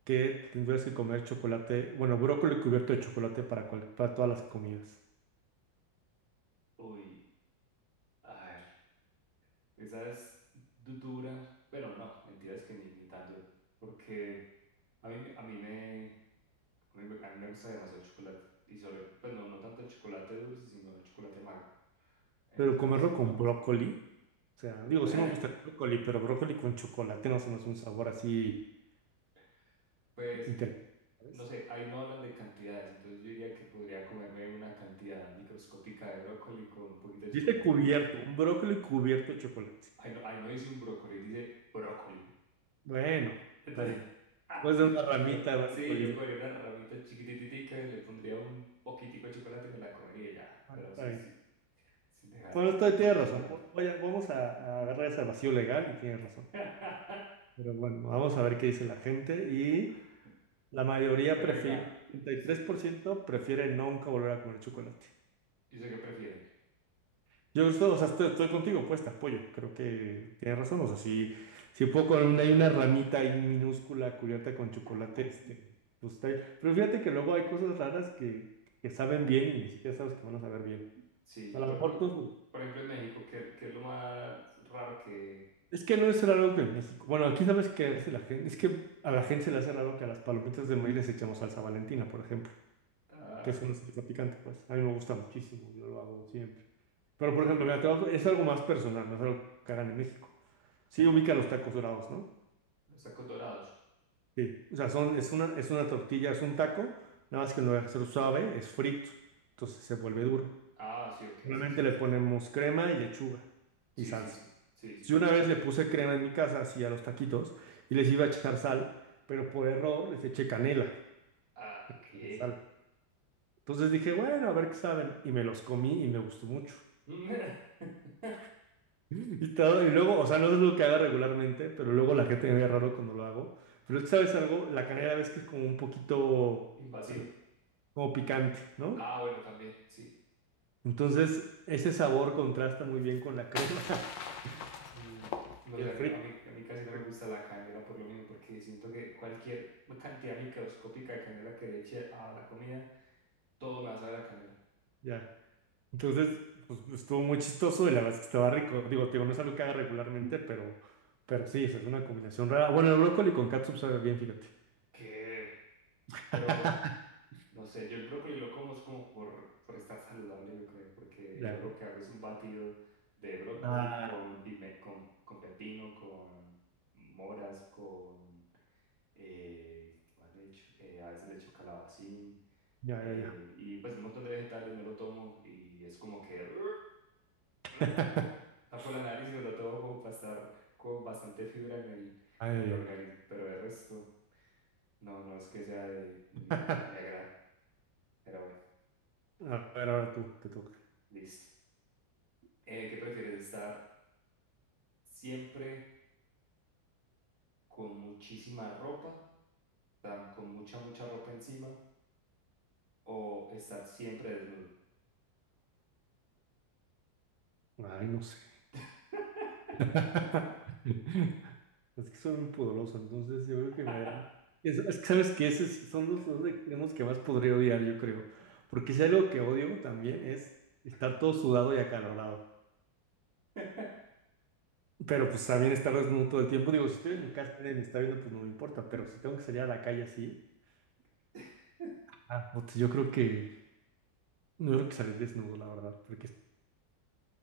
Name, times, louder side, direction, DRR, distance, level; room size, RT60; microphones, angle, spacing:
voice 1, 0.1-4.8 22.6-23.9 24.6-25.4 25.8-28.6 30.5-30.7 31.2-31.3 37.3-39.7 42.9-43.4 43.8-44.0 44.6-46.1 50.7-51.2 52.5-56.4 57.6-59.9 60.7-61.8 62.3-64.9 67.5-75.5 76.0-78.4 78.8-80.8 81.5-82.3 85.7-92.4 93.4-96.5 97.2-99.4 99.7-100.1 100.9-102.2 104.4-106.9 107.3-109.1 109.6-110.5 111.5-113.4 114.0-114.2 115.1-118.9 119.3-120.9 122.4-122.5 123.7-126.8 129.1-133.5 133.9-136.6 138.0-139.0 140.8-144.0 144.4-144.7 145.8-146.1 155.0-155.3 155.9-156.4 156.7-160.7 161.3-164.3 166.1-166.2 166.5-166.7 167.3-167.4 171.4-171.6 173.6-174.1 182.8-183.3 187.8-188.1 192.4-192.8 196.5-196.8 199.4-200.3 200.5-200.6 217.8-218.4 219.9-220.0 220.8-221.5 222.0-224.1 224.6-230.4 231.0-232.4 235.1-240.4 242.3-243.5 244.6-245.9 246.2-246.3, right 8 dB, 70° right, 4 dB, 1.0 m, -31 dB
voice 2, 6.8-7.2 8.2-8.7 9.8-10.3 10.8-13.4 13.8-14.4 15.0-16.1 16.9-18.3 18.7-21.6 22.0-22.1 22.5-22.9 24.8-25.3 29.4-29.5 30.2-30.5 31.3-37.6 40.0-41.5 41.7-42.3 43.6-43.9 44.5-44.9 45.2-51.4 52.2-52.6 53.0-53.5 56.5-57.2 59.9-60.0 61.4-61.8 62.3-62.8 65.7-66.4 81.3-82.0 82.5-85.4 93.1-93.5 97.2-97.6 102.9-103.7 110.8-111.8 114.0-114.5 114.8-115.1 121.6-121.8 122.1-122.4 127.1-127.5 127.8-127.9 128.2-128.3 136.8-137.3 138.9-140.1 144.8-145.3 145.7-153.2 153.6-154.5 164.9-165.5 166.3-166.7 167.5-172.7 173.2-175.0 175.3-176.5 176.9-178.5 179.2-179.9 180.2-182.4 183.0-186.8 187.7-188.0 188.7-194.0 194.3-194.5 195.0-197.3 198.3-198.5 201.1-201.5 202.7-203.8 205.1-205.8 207.7-209.2 210.0-211.8 213.1-214.7 218.7-219.5 223.9-224.1 228.4-228.5 230.3-230.4 233.6-233.9 237.1-237.2 241.3-241.9, right 1 dB, 50° right, -6 dB, 1.9 m, -44 dB
sound 1, 143.0-146.1, left 6 dB, 75° left, 1.2 m, -41 dB
8.2 x 5.3 x 2.8 m, 0.84 s
omnidirectional pair, 2.1 m